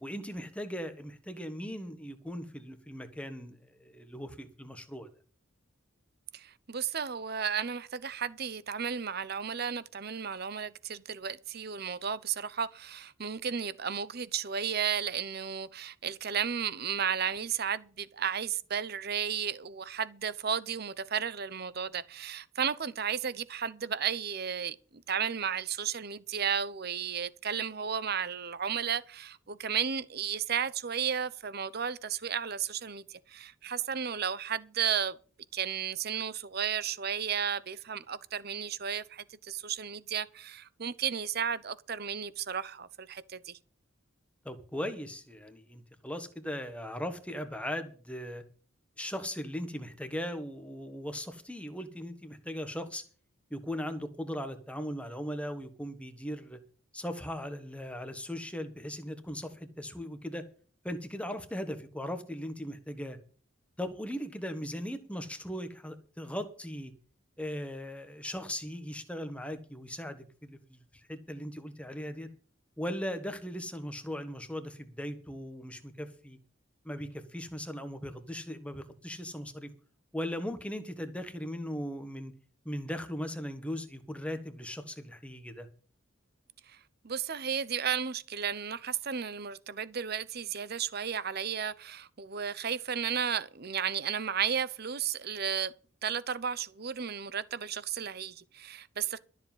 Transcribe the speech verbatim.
وأنتِ محتاجة محتاجة مين يكون في ال في المكان اللي هو في في المشروع ده؟ بُص، هو أنا محتاجة حد يتعامل مع العُملا، أنا باتعامل مع العُملا كتير دلوقتي، والموضوع بصراحة ممكن يبقى مُجهِد شوية، لإنه الكلام مع العميل ساعات بيبقى عايز بال رايق وحد فاضي ومتفرِّغ للموضوع ده. فأنا كنت عايزة أجيب حد بقى ي يتعامل مع السوشيال ميديا ويتكلم هو مع العُملا، وكمان يساعد شوية في موضوع التسويق على السوشيال ميديا. حاسة إنه لو حد كان سنه صغير شوية بيفهم أكتر مني شوية في حتة السوشيال ميديا ممكن يساعد أكتر مني بصراحة في الحتة دي. طب كويس، يعني أنتِ خلاص كده عرفتِ أبعاد آه، الشخص اللي أنتِ محتاجاه و ووصّفتيه، قُلتِ إن أنتِ محتاجة شخص يكون عنده قدرة على التعامل مع العملا، ويكون بيدير صفحة على ال على السوشيال بحيث إنها تكون صفحة تسويق وكده، فأنتِ كده عرفتِ هدفِك وعرفتِ اللي أنتِ محتاجاه. طب قولي لي كده ميزانية مشروعِك ح تغطي آآ شخص ييجي يشتغل معاكِ ويساعدِك في ال في الحتّة اللي أنتِ قُلتِ عليها ديّة؟ والّا دخل لسه المشروع، المشروع ده في بدايته ومش مكفّي، ما بيكفّيش مثلًا أو ما بيغطّيش ما بيغطّيش لسه مصاريفه، والّا ممكن أنتِ تدّخري منه من من دخله مثلًا جزء يكون راتب للشخص اللي هييجي ده؟ بُص، هي دي بقى المشكلة، إن أنا حاسة إن المرتبات دلوقتي زيادة شوية عليَّ، وخايفة إن أنا يعني أنا معايا فلوس ل3، أربع شهور من مرتب الشخص اللي هييجي، بس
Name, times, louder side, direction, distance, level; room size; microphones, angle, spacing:
voice 1, 0.0-5.1 44.4-48.4 49.0-53.0 53.5-56.6 56.9-60.4 60.8-63.2 63.8-66.9 67.4-70.8 71.1-72.3 72.8-76.4 76.8-79.7 80.1-82.3 82.6-85.7, equal, 5° left, 1.5 m, -38 dB
voice 2, 6.3-35.1 35.5-43.6 86.7-86.8 87.0-95.7 96.0-99.2, right 7 dB, 50° right, 0.8 m, -33 dB
13.0 x 7.3 x 7.4 m
head